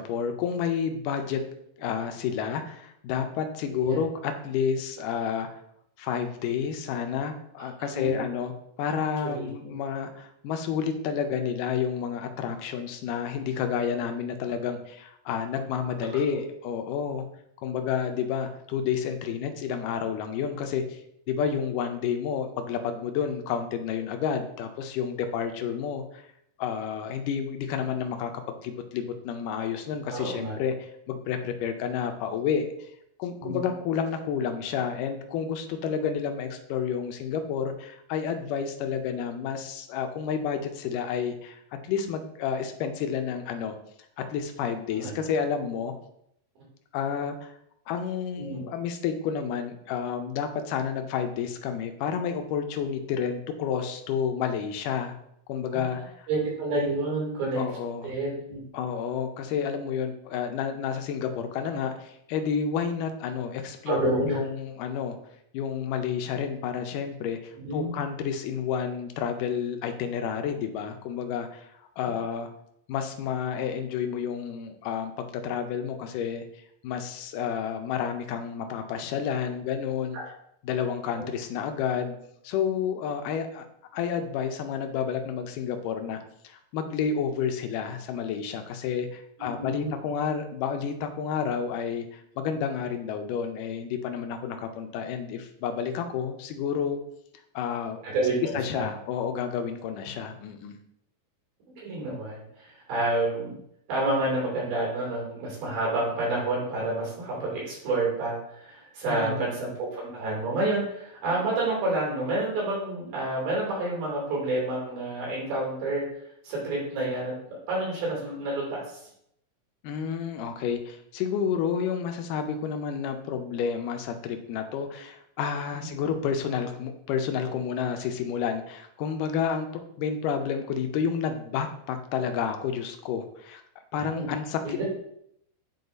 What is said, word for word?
Or kung may budget, ah, sila dapat siguro Mm. at least, ah, five days sana, ah, kasi Hmm. ano para Okey. ma masulit talaga nila yung mga attractions na hindi kagaya namin na talagang, ah, nagmamadali, oo. Kumbaga 'di ba two days and three nights ilang araw lang yun kasi 'di ba yung one day mo paglapag mo dun counted na yun agad tapos yung departure mo, ah, hindi hindi ka naman na makakapaglibot-libot ng maayos nun kasi Oo nga. siyempre magpre-prepare ka na pauwi. Kum kumbaga Mm. kulang na kulang siya and kung gusto talaga nila ma-explore yung Singapore, I advice talaga na mas, ah, kung may budget sila ay at least mag, ah, spend sila ng ano, at least five days kasi alam mo, ah, ang Mm. mistake ko naman, um, dapat sana nag five days kami para may opportunity rin to cross to Malaysia. Kumbaga Ah, puwede pala yun, Oo. connected. Oo, kasi alam mo yun, ah, na nasa Singapore ka na nga, eh, di why not ano explore mo Explore. yung ano, yung Malaysia rin para siyempre two Hmm. countries in one travel itinerary 'di ba? Kumbaga, ah, mas ma-e-enjoy mo yung, um, pagta-travel mo kasi mas, ah, marami kang mapapasyalan gano'n, dalawang countries na agad. So, ah, I I advice sa mga nagbabalak na mag-Singapore na mag-layover sila sa Malaysia kasi, ah, balita Hmm. ko nga balita ko nga raw ay maganda nga rin daw dun, eh, hindi pa naman ako nakapunta and if babalik ako siguro, ah, Gagawin mo isa na siya. siya, oo gagawin ko na siya, mm. Galing naman. Um, tama nga na maganda ano ng mas mahabang panahon para mas makapag-explore pa sa Mm. bansang pupuntahan mo. Ngayon, ah, matanong ko lang 'no, meron ka bang, ah, meron ba kayong mga problemang na-encounter sa trip na 'yan at paano niyo siya nasul nalutas? Hmm, okey. Siguro yung masasabi ko naman na problema sa trip na 'to, ah, siguro personal mo personal ko muna sisimulan. Kumbaga ang pro main problem ko dito yung nag-backpack talaga ako, Diyos ko. Parang Hmm, ang sakit bigat.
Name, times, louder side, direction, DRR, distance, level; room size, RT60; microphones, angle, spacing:
voice 1, 0.0-1.4 1.8-5.6 6.0-8.5 8.8-17.3 17.6-21.0 21.3-26.2 26.6-32.7 33.2-43.8 44.3-45.9 46.9-47.5 47.9-55.1 55.5-56.3 57.6-58.1 58.7-65.2 65.5-72.5 72.9-76.5 76.8-80.2 80.6-82.2 82.4-83.6 83.9-86.2 86.4-97.0 97.6-98.0 98.5-100.8 109.1-109.5 119.8-133.6 133.9-134.8, left 7 dB, 80° left, 6 dB, 2.1 m, -30 dB
voice 2, 7.6-8.2 9.3-9.8 30.1-30.6 33.4-33.6 44.9-45.2 48.4-48.6 55.7-55.9 56.3-57.6 58.0-58.6 63.9-64.4 67.6-68.1 80.1-80.2 81.2-81.3 89.4-89.9 98.0-98.5 98.7-98.9 101.8-103.6 103.9-116.0 116.4-119.0 125.8-125.9 134.2-134.3 134.6-134.8, right 2 dB, 80° right, -4 dB, 4.5 m, -29 dB
9.5 x 4.6 x 2.7 m, 0.73 s
omnidirectional pair, 4.1 m